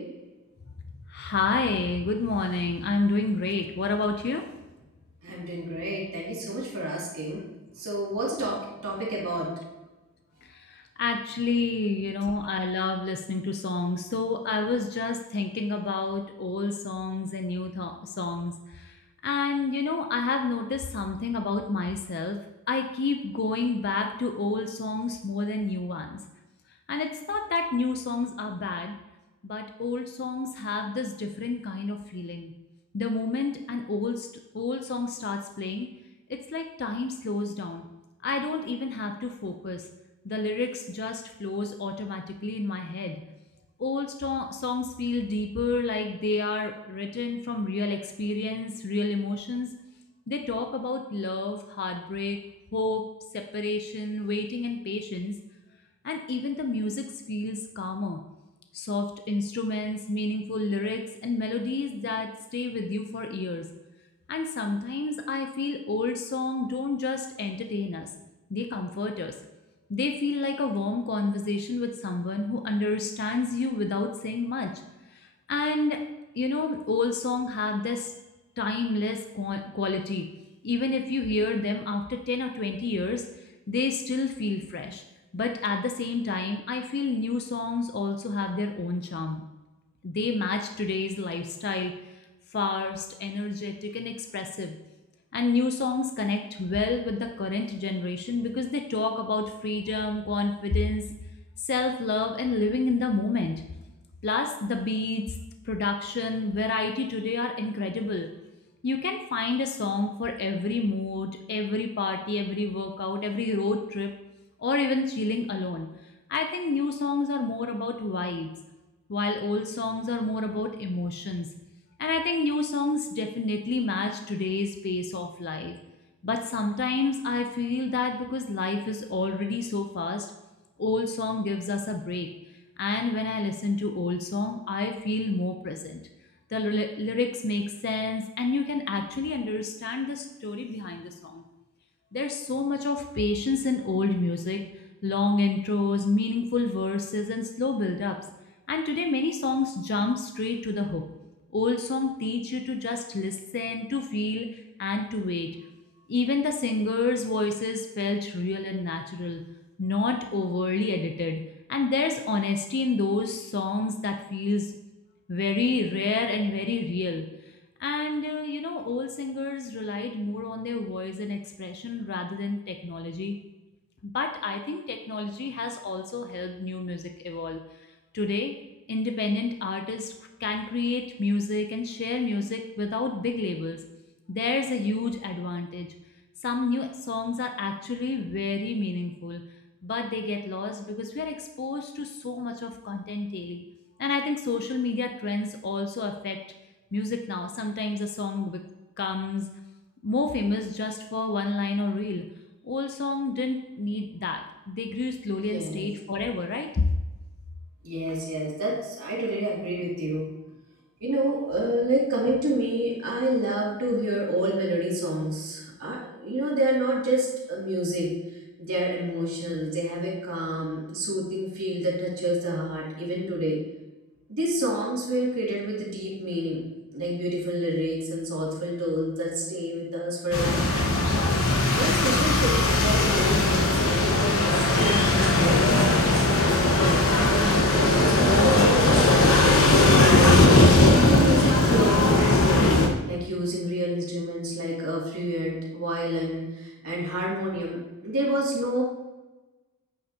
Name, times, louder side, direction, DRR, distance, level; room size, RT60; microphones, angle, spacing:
voice 1, 1.1-4.4 10.5-18.9 19.2-22.4 22.7-26.2 26.9-29.0 29.4-32.5 32.9-34.3 34.5-35.9 36.3-37.8 38.2-39.8 40.2-43.2 43.8-49.7 50.3-52.4 52.7-53.0 53.3-55.3 56.0-58.2 58.7-63.7 64.3-68.1 68.5-69.3 69.9-74.7 75.5-76.0 76.4-78.1 78.6-80.3 80.6-83.2 83.7-85.0 85.3-89.4 90.0-91.9 92.5-94.8 95.3-101.0 101.6-103.6 104.2-105.2 105.7-108.3 108.8-114.1 114.6-115.9 116.3-118.5 119.1-121.5 122.0-125.7 126.2-130.3 130.8-132.3 132.8-136.0 136.5-141.4 142.1-144.6 145.0-148.2 148.7-151.0 151.5-155.5 156.1-159.4 159.8-161.4 161.7-164.7 165.3-167.2 167.8-173.3 174.0-177.6 178.1-178.5 178.9-180.1 180.4-183.8 184.3-185.9 186.4-189.4 189.8-193.6 194.0-196.4 196.9-198.6 199.0-199.5 200.0-202.2 202.6-206.8, left 3 dB, 45° left, 5 dB, 0.5 m, -29 dB
voice 2, 5.2-7.4 7.8-9.5 205.4-205.9 207.8-210.2 211.0-218.1 218.6-223.6 224.3-226.6 226.9-230.9 231.8-236.8 237.6-240.6 241.0-248.8, right 1 dB, 80° right, -4 dB, 2.5 m, -28 dB
sound 1, 230.3-242.9, left 2 dB, 70° left, 1.2 m, -19 dB
8.6 x 6.9 x 2.8 m, 1.1 s
head